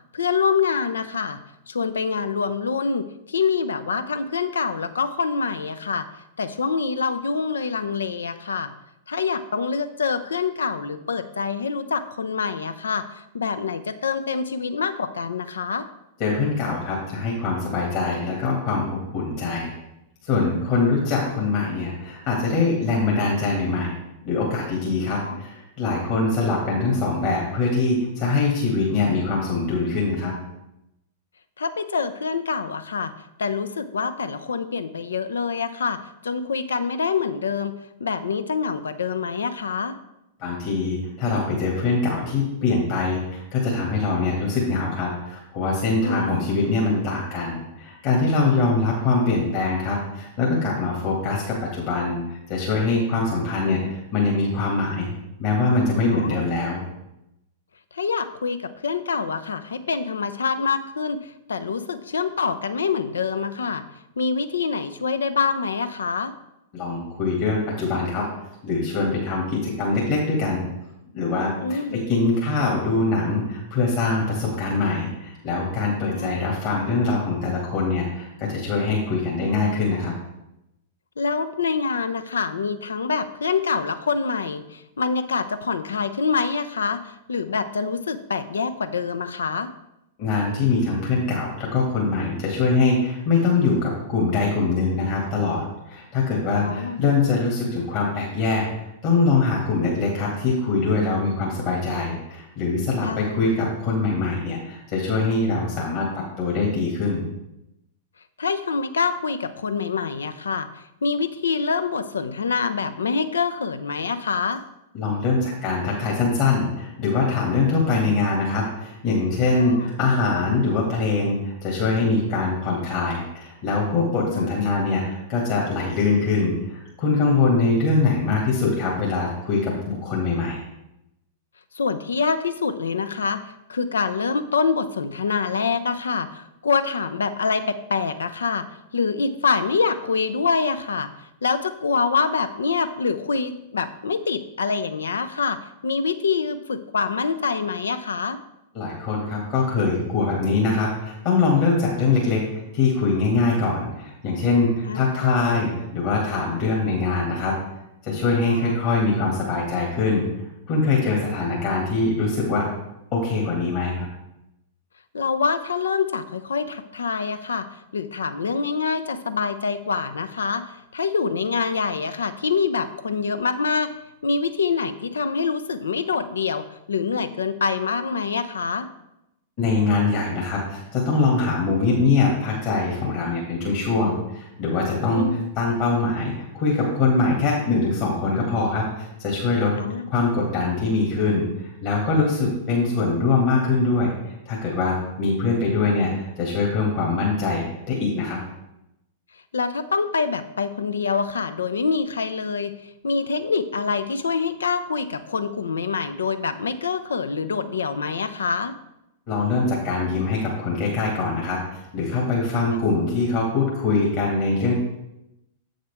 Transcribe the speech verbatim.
เพื่อนร่วมงานนะคะชวนไปงานรวมรุ่นที่มีแบบว่าทั้งเพื่อนเก่าแล้วก็คนใหม่อะค่ะแต่ช่วงนี้เรายุ่งเลยลังเลอะค่ะถ้าอยากต้องเลือกเจอเพื่อนเก่าหรือเปิดใจให้รู้จักคนใหม่อะค่ะแบบไหนจะเติมเต็มชีวิตมากกว่ากันนะคะเจอเพื่อนเก่าครับจะให้ความสบายใจแล้วก็ความอบอุ่นใจส่วนคนรู้จักคนใหม่เนี่ยอาจจะได้แรงบันดาลใจใหม่ๆหรือโอกาสดีๆครับหลายคนสลับกันทั้งสองแบบเพื่อที่จะให้ชีวิตเนี่ยมีความสมดุลขึ้นครับ ถ้าไปเจอเพื่อนเก่าอะค่ะแต่รู้สึกว่าแต่ละคนเปลี่ยนไปเยอะเลยอะค่ะจนคุยกันไม่ได้เหมือนเดิมแบบนี้จะเหงากว่าเดิมไหมอะคะบางทีถ้าเราไปเจอเพื่อนเก่าที่เปลี่ยนไปก็จะทำให้เราเนี่ยรู้สึกเหงาครับเพราะว่าเส้นทางของชีวิตเนี่ยมันต่างกันการที่เรายอมรับความเปลี่ยนแปลงครับแล้วก็กลับมาโฟกัสกับปัจจุบันจะช่วยให้ความสัมพันธ์เนี่ยมันยังมีความหมายแม้ว่ามันจะไม่เหมือนเดิมแล้ว ถ้าอยากคุยกับเพื่อนเก่าอะค่ะให้เป็นธรรมชาติมากขึ้นแต่รู้สึกเชื่อมต่อกันไม่เหมือนเดิมอะค่ะมีวิธีไหนช่วยได้บ้างไหมอะคะลองคุยเรื่องปัจจุบันครับหรือชวนไปทำกิจกรรมเล็กๆด้วยกันหรือว่าอืมไปกินข้าวดูหนังเพื่อสร้างประสบการณ์ใหม่แล้วการเปิดใจรับฟังเรื่องราวของแต่ละคนเนี่ยก็จะช่วยให้คุยกันได้ง่ายขึ้นนะครับ แล้วในงานนะคะมีทั้งแบบเพื่อนเก่าและคนใหม่บรรยากาศจะผ่อนคลายขึ้นไหมอะคะหรือแบบจะรู้สึกแปลกแยกกว่าเดิมอะคะงานที่มีทั้งเพื่อนเก่าแล้วก็คนใหม่จะช่วยให้ไม่ต้องอยู่กับกลุ่มใดกลุ่มหนึ่งนะครับตลอดถ้าเกิดว่าอ๋อ เริ่มจะรู้สึกถึงความแปลกแยกต้องลองหากลุ่มเล็กๆครับที่คุยด้วยแล้วมีความสบายใจหรือสลับไปค่ะคุยกับคนใหม่ๆเนี่ยจะช่วยให้เราสามารถปรับตัวได้ดีขึ้น ถ้ายังไม่กล้าคุยกับคนใหม่ๆอะค่ะมีวิธีเริ่มบทสนทนาแบบไม่ให้เก้อเขินไหมอะคะลองเริ่มจากการทักทายสั้นๆ หรือว่าถามเรื่องทั่วไปในงานนะครับ อย่างเช่นอาหารหรือว่าเพลงจะช่วยให้มีการผ่อนคลาย แล้วพวกบทสนทนาเนี่ยก็จะไหลลื่นขึ้น คุณกังวลในเรื่องไหนมากที่สุดครับเวลาคุยกับบุคคลใหม่ๆ ส่วนที่ยากที่สุดเลยนะคะคือการเริ่มต้นบทสนทนาแรกอะค่ะกลัวถามแบบอะไรแปลกๆอะค่ะหรืออีกฝ่ายไม่อยากคุยด้วยอะค่ะแล้วจะกลัวว่าแบบเงียบหรือคุยแบบไม่ติดอะไรอย่างเงี้ยค่ะมีวิธีฝึกความมั่นใจไหมอะคะหลายคนครับก็เคยกลัวแบบนี้นะครับต้องลองเริ่มจากเรื่องเล็กๆที่คุยง่ายๆก่อนอย่างเช่นทักทายหรือว่าถามเรื่องในงานนะครับจะช่วยให้ค่อยๆมีความสบายใจขึ้นคุณเคยเจอสถานการณ์ที่รู้สึกว่าโอเคกว่านี้ไหมครับ เราว่าถ้าเริ่มจากค่อยๆทักทายอะค่ะหรือถามเรื่องง่ายๆจะสบายใจกว่านะคะถ้าอยู่ในงานใหญ่อะค่ะที่มีแบบคนเยอะมากๆมีวิธีไหนที่ทำให้รู้สึกไม่โดดเดี่ยวหรือเหนื่อยเกินไปมากไหมอะคะในงานใหญ่นะครับจะต้องลองหามุมเงียบๆพักใจของเราเนี่ยเป็นช่วงๆหรือว่าจะต้องอืมตั้งเป้าหมายคุยกับคนใหม่แค่หนึ่งถึงสองคนก็พอครับจะช่วยลดคอ่าวามกดดันที่มีขึ้นแล้วก็รู้สึกเป็นส่วนร่วมมากขึ้นด้วยถ้าเกิดว่ามีเพื่อนไปด้วยเนี่ยจะช่วยเพิ่มความมั่นใจได้อีกนะครับ แล้วถ้าต้องไปแบบไปคนเดียวอะค่ะโดยไม่มีใครเลยมีเทคนิคอะไรที่ช่วยให้กล้าคุยกับคนกลุ่มใหม่ๆโดยแบบไม่เก้อเขินหรือโดดเดี่ยวไหมอะคะลองเริ่มจากการยิ้มให้กับคนใกล้ๆก่อนนะครับหรือเข้าไปฟังกลุ่มที่เขาพูดคุยกันในเรื่อง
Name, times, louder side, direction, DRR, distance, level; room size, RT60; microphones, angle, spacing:
voice 1, 0.1-6.1 6.4-8.7 9.1-13.1 13.3-15.9 20.8-21.1 25.2-25.4 31.6-33.1 33.4-37.7 38.0-40.0 46.0-46.5 56.1-56.4 57.9-63.9 64.2-66.3 71.6-72.0 76.1-76.4 81.2-89.7 96.6-97.0 103.0-103.4 108.4-114.6 119.6-119.9 124.3-124.5 131.7-133.4 133.7-138.7 138.9-141.1 141.4-148.4 154.9-155.1 158.5-158.7 165.1-173.9 174.2-178.9 185.1-185.5 189.8-190.1 199.5-202.7 203.0-208.7 212.5-212.8, left 5 dB, 75° left, 12 dB, 0.5 m, -25 dB
voice 2, 16.2-19.7 20.2-24.0 24.2-30.3 40.4-55.1 55.4-56.8 66.7-68.2 68.6-70.6 71.1-71.8 72.1-80.1 90.2-107.2 114.9-130.6 148.7-152.4 152.7-157.5 158.0-160.2 160.7-162.7 163.1-164.1 179.6-185.2 185.6-189.7 190.1-194.1 194.5-198.4 209.3-214.7, left 3 dB, 45° left, -2 dB, 2.1 m, -23 dB
7.9 x 6.4 x 3.5 m, 0.88 s
figure-of-eight pair, 100°, 0 cm